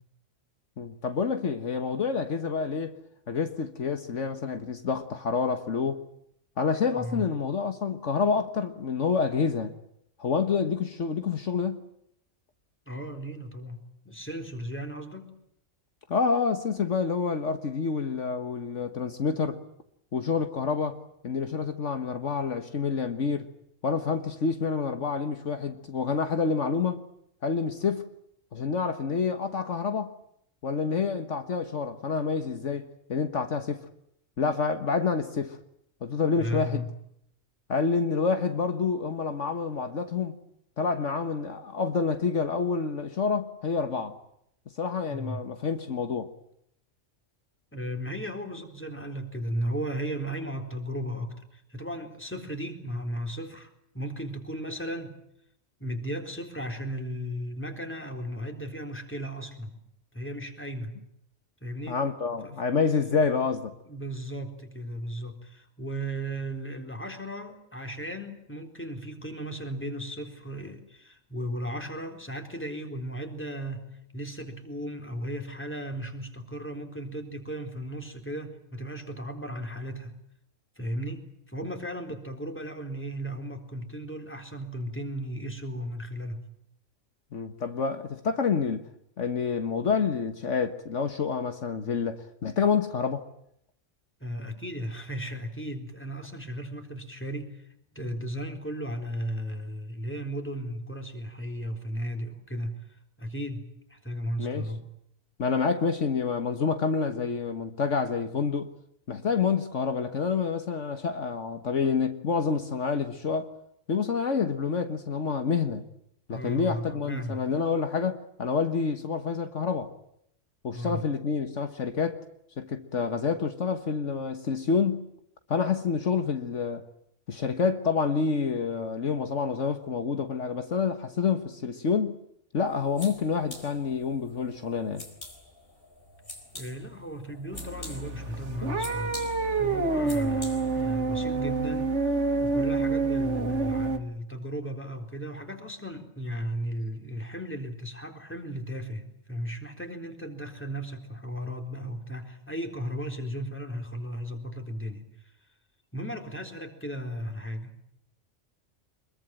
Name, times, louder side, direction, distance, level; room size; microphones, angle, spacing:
voice 1, 0.8-2.9 3.3-6.0 6.6-9.7 10.2-11.8 16.1-19.6 20.1-21.0 21.2-23.5 23.8-27.0 27.4-28.1 28.5-30.1 30.6-33.8 34.4-35.6 36.0-36.8 37.7-40.4 40.8-44.2 44.8-46.3 61.9-63.7 87.3-88.8 89.2-93.2 104.4-104.7 105.4-108.7 109.1-113.5 113.9-115.8 116.3-119.9 120.6-122.2 122.6-125.1 125.5-126.8 127.3-132.2 132.5-135.0, left 5 dB, 70° left, 1.7 m, -28 dB
voice 2, 12.9-15.3 36.3-36.9 45.1-45.4 47.7-55.2 55.8-59.8 60.1-60.9 61.6-62.0 62.4-62.5 63.9-73.9 74.1-80.1 80.8-86.4 94.2-104.8 116.3-117.4 120.7-121.1 136.5-139.3 139.6-141.9 142.4-155.3 155.9-157.7, equal, 10° left, 4.0 m, -35 dB
sound 1, 132.7-141.0, left 1 dB, 45° left, 4.4 m, -46 dB
sound 2, 137.5-144.0, right 3 dB, 65° right, 2.3 m, -28 dB
25.0 x 22.5 x 9.0 m
omnidirectional pair, 1.3 m